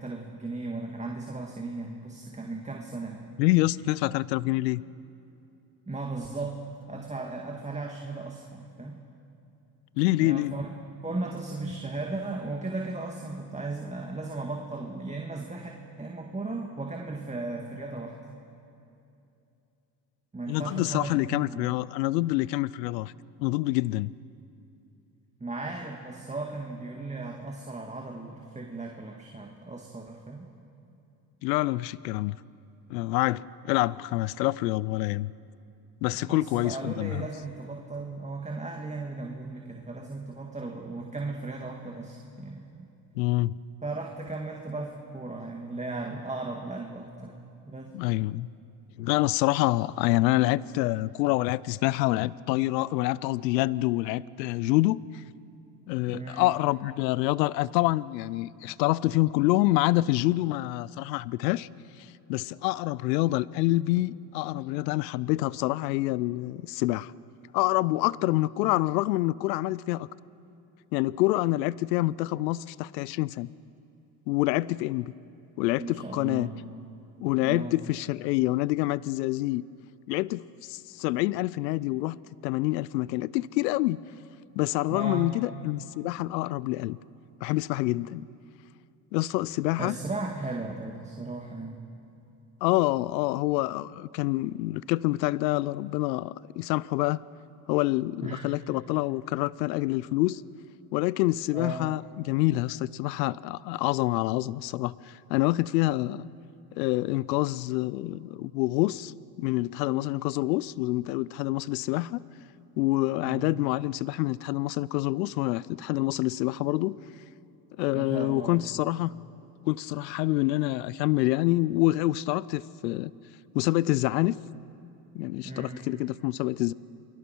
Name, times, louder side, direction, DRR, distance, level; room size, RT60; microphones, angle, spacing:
voice 1, 0.0-3.3 5.9-6.6 6.9-9.0 10.2-10.7 11.0-18.2 20.3-21.8 25.4-30.5 36.1-42.9 43.8-48.0 56.1-56.5 75.8-76.7 77.4-77.7 84.9-85.3 89.8-91.8 98.2-98.4 101.5-101.9 113.3-113.5 117.9-118.7 125.4-125.9, right 3 dB, 15° right, 1 dB, 2.1 m, -36 dB
voice 2, 3.4-4.8 10.0-10.5 20.5-23.1 23.4-24.1 31.4-32.4 32.9-35.3 36.0-37.3 43.2-43.5 47.9-48.5 49.0-55.2 55.9-61.7 62.0-67.1 67.5-70.1 70.9-73.5 74.3-75.1 75.6-76.5 77.2-79.6 80.1-82.2 82.4-84.0 84.6-87.0 87.4-88.3 89.1-90.0 92.6-97.2 97.7-100.4 100.9-106.3 106.8-109.1 109.4-112.2 112.8-117.0 117.8-119.1 119.7-123.1 123.5-124.3 125.1-126.7, left 18 dB, 90° left, 22 dB, 0.5 m, -27 dB
28.5 x 21.5 x 4.5 m, 2.7 s
hypercardioid pair, 70°, 49 cm